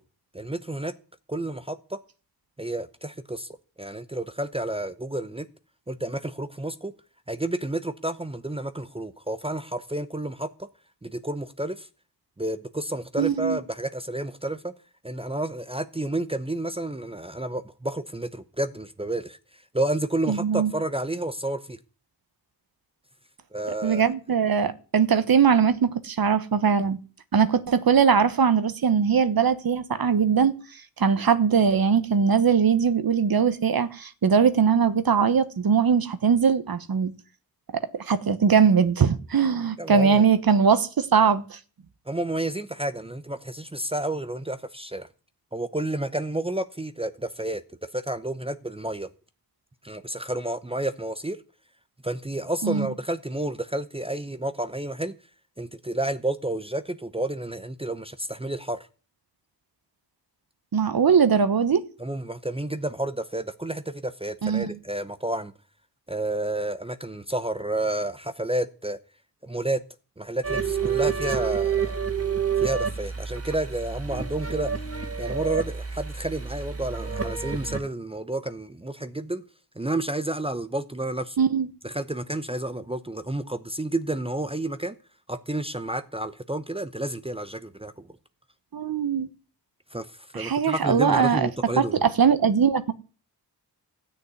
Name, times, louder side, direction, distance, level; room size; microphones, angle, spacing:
voice 1, 0.3-0.9 1.3-2.0 2.6-3.5 3.8-5.5 5.9-6.9 7.3-10.7 11.0-11.9 12.4-14.7 15.0-19.4 19.7-21.8 23.5-24.1 39.8-40.2 42.1-45.1 45.5-47.6 47.9-49.1 49.8-51.4 52.0-55.1 55.6-58.8 62.0-65.5 66.1-69.0 69.4-69.8 70.2-71.9 72.6-79.4 79.8-81.4 81.8-85.0 85.3-87.9 89.9-90.1 90.3-91.9, right 1 dB, 15° right, 0.8 m, -30 dB
voice 2, 13.2-13.6 20.3-20.7 23.8-27.0 27.3-30.5 31.0-37.1 37.7-41.6 52.6-52.9 60.7-61.8 64.4-64.7 81.4-81.7 88.7-89.3 90.3-91.5 91.8-92.9, right 6 dB, 60° right, 1.1 m, -21 dB
sound 1, 70.4-77.8, right 6 dB, 35° right, 2.1 m, -28 dB
15.5 x 6.8 x 9.4 m
wide cardioid pair, 100°, 41 cm